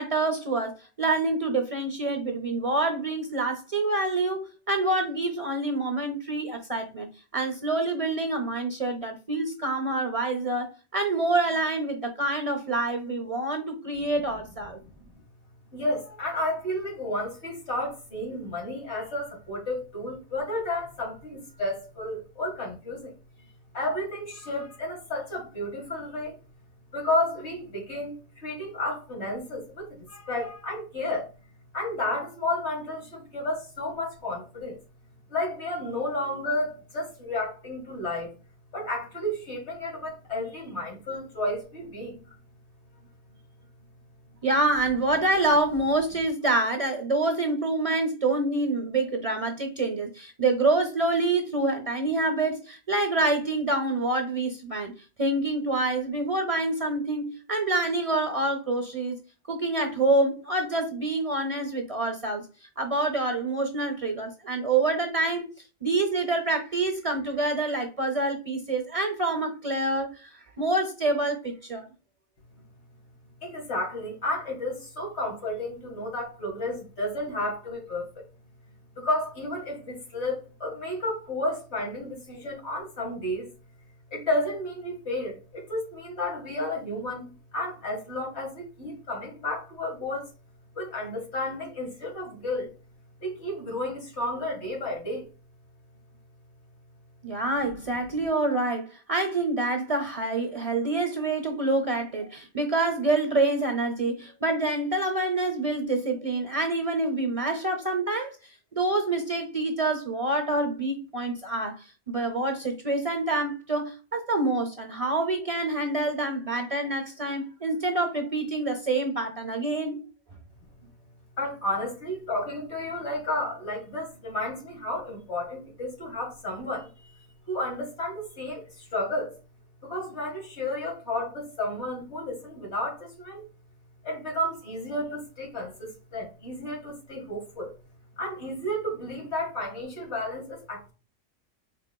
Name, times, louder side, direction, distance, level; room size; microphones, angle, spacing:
voice 1, 0.0-7.1 7.3-14.8 44.4-54.9 55.2-62.5 62.8-65.5 65.8-71.9 97.2-108.4 108.7-120.0, right 2 dB, 40° right, 0.5 m, -27 dB
voice 2, 15.7-23.1 23.7-26.4 26.9-31.3 31.7-34.8 35.3-38.4 38.7-42.4 73.4-78.2 79.0-83.5 84.1-90.3 90.8-92.7 93.2-95.3 121.4-127.2 127.5-129.4 129.8-133.4 134.0-137.8 138.2-140.9, left 1 dB, 80° left, 1.9 m, -32 dB
4.1 x 3.5 x 2.2 m
omnidirectional pair, 1.1 m